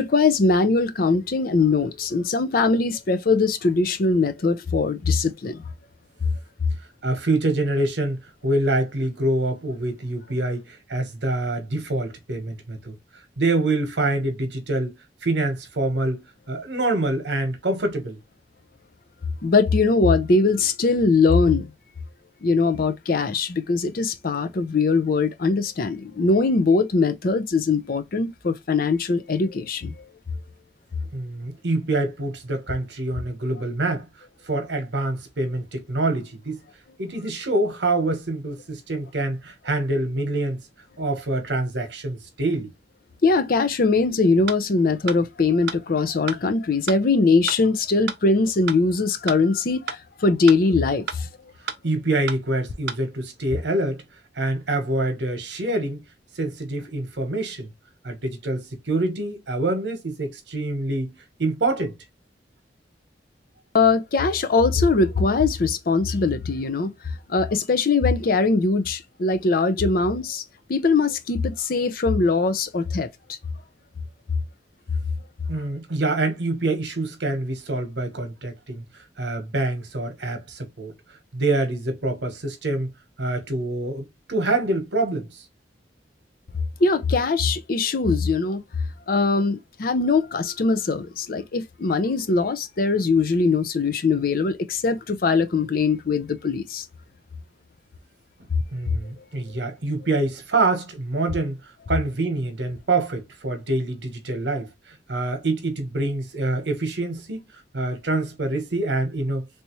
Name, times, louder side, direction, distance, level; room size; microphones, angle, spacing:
voice 1, 0.0-5.6 19.4-21.7 22.4-29.9 43.2-51.3 63.7-66.9 67.3-70.4 70.7-73.4 86.8-88.6 89.1-96.9, left 4 dB, 55° left, 0.5 m, -21 dB
voice 2, 7.0-12.9 13.4-18.2 31.1-34.1 34.5-36.6 37.0-40.6 41.0-42.7 51.8-54.0 54.3-56.0 56.3-57.7 58.0-61.9 75.5-78.8 79.2-80.9 81.3-82.9 83.2-85.4 98.4-101.6 101.9-107.4 107.7-109.5, right 2 dB, 80° right, 1.0 m, -26 dB
sound 1, 44.5-44.6 45.1-45.2 45.7-45.8 46.3-46.4 46.9-47.0 47.5-47.6 48.1-48.2 48.7-48.8 49.3-49.4 49.9-50.0 50.5-50.6 51.1-51.2 51.7-51.8 52.3-52.4 52.9-53.0, right 6 dB, 65° right, 0.5 m, -30 dB
3.3 x 2.7 x 3.0 m
head